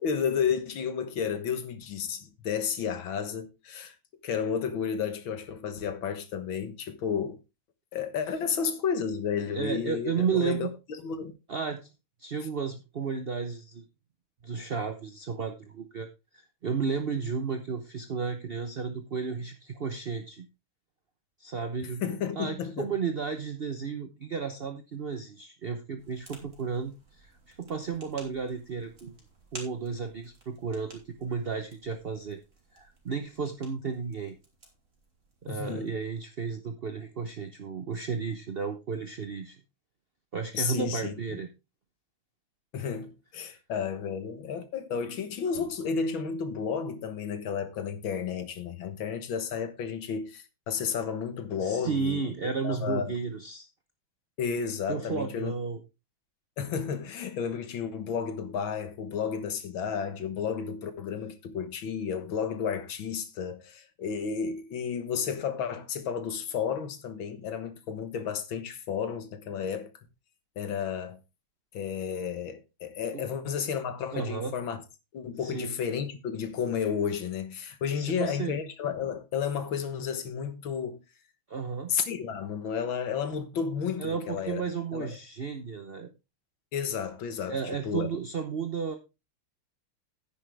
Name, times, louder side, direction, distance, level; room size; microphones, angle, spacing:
voice 1, 0.0-4.0 4.2-7.4 7.9-10.7 11.0-11.3 22.0-22.9 35.5-35.9 40.5-41.1 42.7-52.2 52.6-53.1 54.4-55.5 56.6-69.9 70.6-71.2 71.7-74.8 75.1-81.0 81.9-84.6 84.9-85.2 86.7-87.6 87.8-88.1, left 7 dB, 70° left, 2.0 m, -32 dB
voice 2, 9.5-10.7 11.5-11.9 12.2-13.8 14.4-16.1 16.3-20.5 21.4-29.2 29.5-32.4 32.7-34.4 35.4-39.6 40.3-41.5 43.4-43.6 51.6-53.7 54.9-55.8 73.1-73.2 74.1-74.6 75.4-75.7 77.9-78.6 81.5-81.9 84.0-86.1 87.5-89.0, right 5 dB, 50° right, 0.6 m, -33 dB
sound 1, 26.0-35.7, right 2 dB, 35° right, 3.4 m, -53 dB
10.0 x 10.0 x 3.4 m
omnidirectional pair, 2.3 m